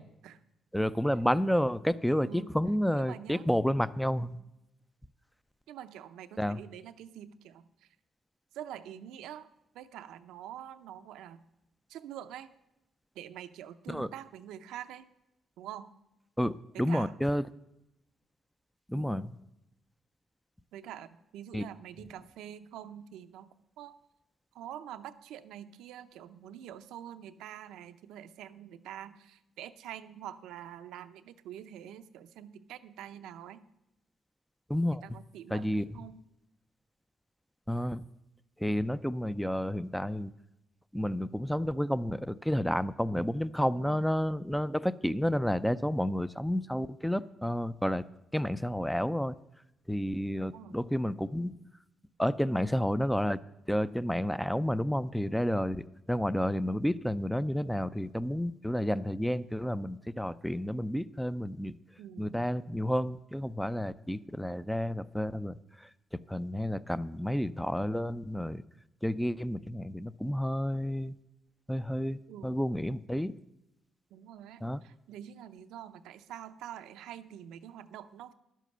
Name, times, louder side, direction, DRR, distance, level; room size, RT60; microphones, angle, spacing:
voice 1, 0.7-4.4 6.4-6.6 13.9-14.1 16.4-17.4 18.9-19.3 21.5-21.6 34.7-35.0 35.5-35.8 37.7-38.0 38.6-40.3 40.9-48.1 48.3-49.4 49.9-51.6 52.2-53.4 53.7-61.7 62.2-65.6 66.3-68.6 69.0-71.2 71.7-73.3 74.6-74.8, equal, 5° left, 16 dB, 0.4 m, -30 dB
voice 2, 2.2-2.5 2.9-3.5 4.2-4.5 5.7-7.7 8.5-9.5 9.7-11.4 11.9-12.5 13.2-15.1 15.6-15.9 16.7-17.2 18.9-19.3 20.7-23.9 24.5-33.6 34.9-36.2 43.7-44.0 50.4-50.8 62.0-62.5 72.3-72.7 74.1-78.3, right 10 dB, 90° right, 11 dB, 0.6 m, -46 dB
11.0 x 7.5 x 6.7 m, 0.91 s
cardioid pair, 90°, 0 cm